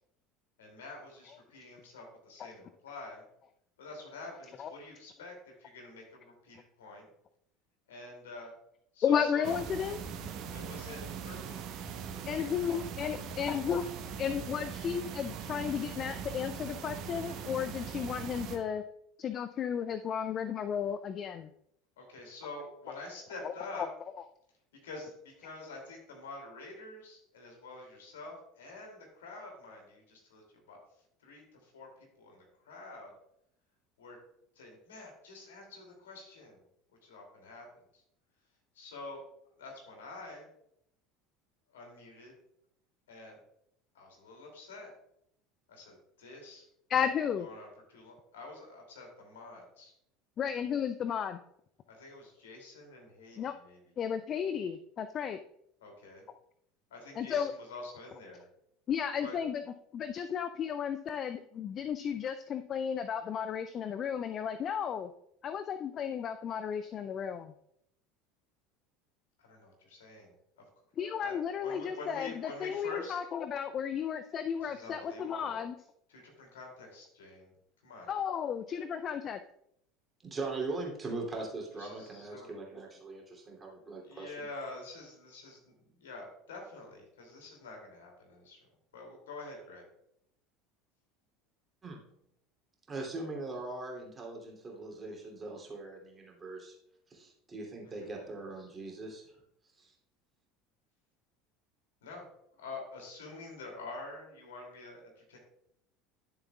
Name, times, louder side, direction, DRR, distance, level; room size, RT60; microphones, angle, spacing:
voice 1, 0.6-3.2 3.8-5.3 5.6-7.1 7.9-8.5 8.9-9.5 10.5-11.6 22.0-23.9 24.8-30.8 31.2-33.1 34.0-34.2 34.5-36.6 37.0-37.6 37.9-38.0 38.7-39.2 39.6-40.5 41.7-42.3 43.1-43.4 43.9-44.9 45.7-46.6 47.4-49.9 51.9-53.9 55.8-56.2 56.9-58.5 59.2-59.4 69.4-70.3 71.2-73.3 74.6-75.6 76.1-77.5 77.8-78.1 81.7-82.6 84.0-88.6 88.9-89.8 97.8-98.3 102.0-102.2 102.6-105.4, left 2 dB, 70° left, 1 dB, 2.7 m, -47 dB
voice 2, 9.0-10.0 12.3-13.8 14.2-18.8 19.2-21.5 23.8-23.9 46.9-47.5 50.4-51.4 53.4-53.5 54.0-55.4 57.2-57.5 58.9-59.6 59.9-65.1 65.4-67.5 71.0-75.7 78.1-79.4, left 8 dB, 40° left, 11 dB, 0.4 m, -33 dB
sound 1, 9.4-18.6, right 7 dB, 50° right, 1.1 m, -41 dB
voice 3, 80.2-84.5 91.8-92.0 92.9-96.8 97.1-99.3 99.8-99.9, right 3 dB, 25° right, -1 dB, 2.8 m, -40 dB
12.0 x 7.0 x 2.4 m, 0.75 s
figure-of-eight pair, 70°, 0 cm